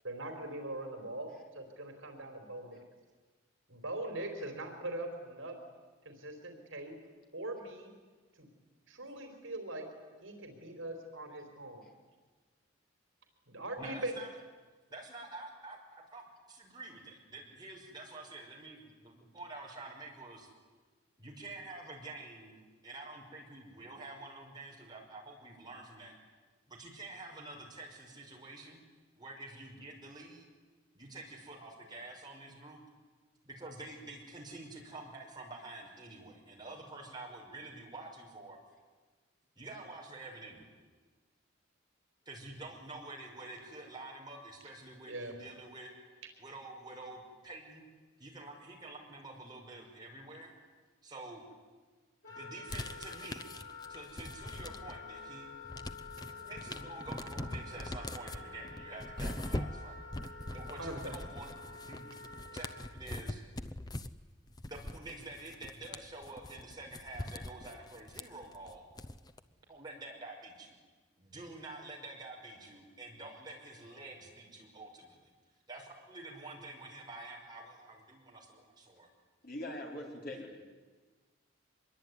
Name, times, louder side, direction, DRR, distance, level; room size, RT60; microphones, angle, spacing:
voice 1, 0.0-2.8 3.7-5.5 6.0-6.9 7.3-7.9 8.4-8.5 8.9-9.8 10.2-11.9 13.5-14.1 44.6-44.7 45.0-45.3 60.8-61.1, right 1 dB, 75° right, 5 dB, 4.1 m, -41 dB
voice 2, 13.8-14.3 14.9-20.5 21.2-22.5 22.8-26.1 26.7-28.8 29.2-30.5 30.9-32.8 33.4-38.6 39.6-40.7 42.3-45.9 46.4-47.8 48.2-50.5 51.0-51.4 52.3-53.5 53.9-55.5 56.0-60.0 60.5-61.5 61.8-62.1 62.5-62.7 62.9-63.4 64.6-68.8 69.7-70.7 71.2-75.2 75.7-79.1, right 2 dB, 20° right, -1 dB, 5.5 m, -48 dB
Wind instrument woodwind instrument, 52.2-62.9, left 3 dB, 70° left, 6.4 m, -49 dB
sound 1, 52.7-55.1 55.5-69.4, left 1 dB, 20° left, 0.8 m, -43 dB
voice 3, 79.4-80.8, left 1 dB, 45° left, 0 dB, 4.4 m, -42 dB
25.0 x 22.5 x 9.7 m, 1.4 s
head